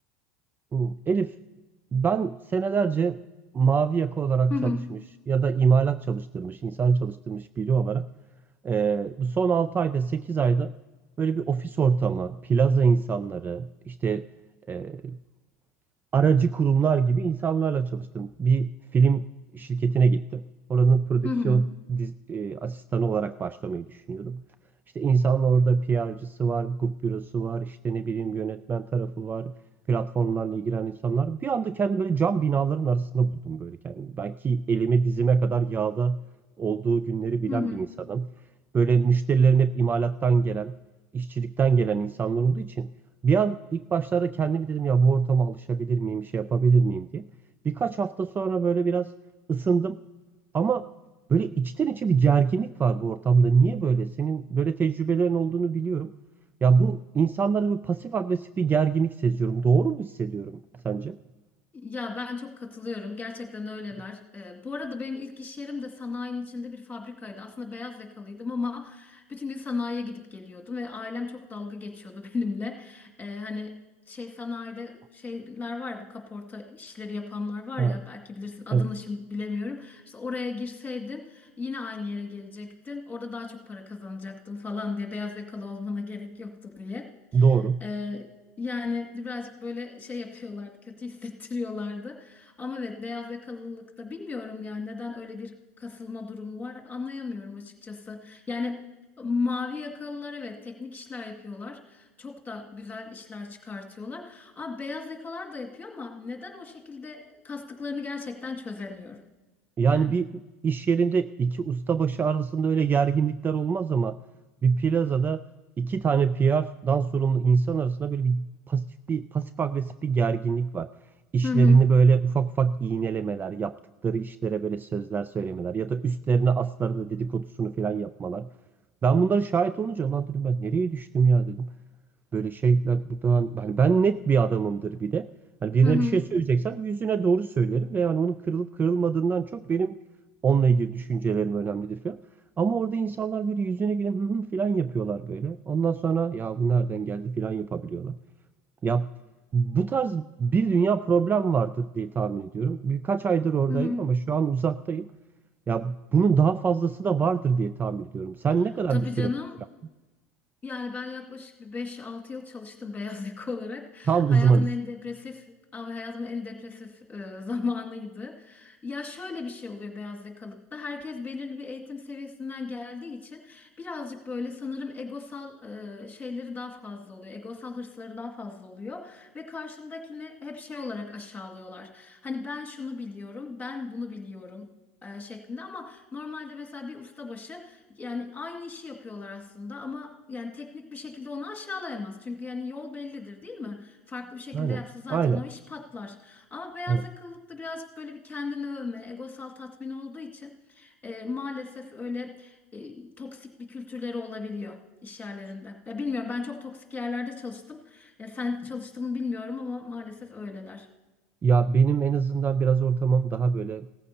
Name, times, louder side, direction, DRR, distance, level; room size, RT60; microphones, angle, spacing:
voice 1, 0.7-1.3 1.9-3.2 3.5-4.7 5.3-8.1 8.6-10.7 11.2-14.3 14.7-15.2 16.1-19.2 19.5-20.4 20.7-24.4 24.9-29.5 29.9-36.2 36.6-38.3 38.7-40.8 41.1-42.9 43.2-47.3 47.6-49.1 49.5-50.0 50.5-50.9 51.3-56.1 56.6-61.2 77.8-78.0 78.7-78.9 87.3-87.8 109.8-114.2 114.6-115.4 115.8-120.9 121.3-123.8 124.0-128.5 129.0-131.7 132.3-135.3 135.6-140.0 140.4-142.2 142.6-148.2 148.8-149.1 149.5-155.1 155.7-159.3 164.1-164.7 194.5-194.8 195.1-195.4 196.9-197.0 211.4-213.9, right 5 dB, 25° right, 14 dB, 0.3 m, -24 dB
voice 2, 4.5-4.9 21.2-21.7 37.5-37.9 61.7-73.7 74.1-87.5 87.8-88.3 88.6-98.9 99.2-109.2 109.9-110.1 121.4-122.0 135.8-136.3 153.7-154.0 158.9-159.6 160.6-184.7 185.0-210.9, left 4 dB, 20° left, 1 dB, 2.1 m, -35 dB
17.0 x 14.0 x 2.8 m, 1.1 s
hypercardioid pair, 80°, 8 cm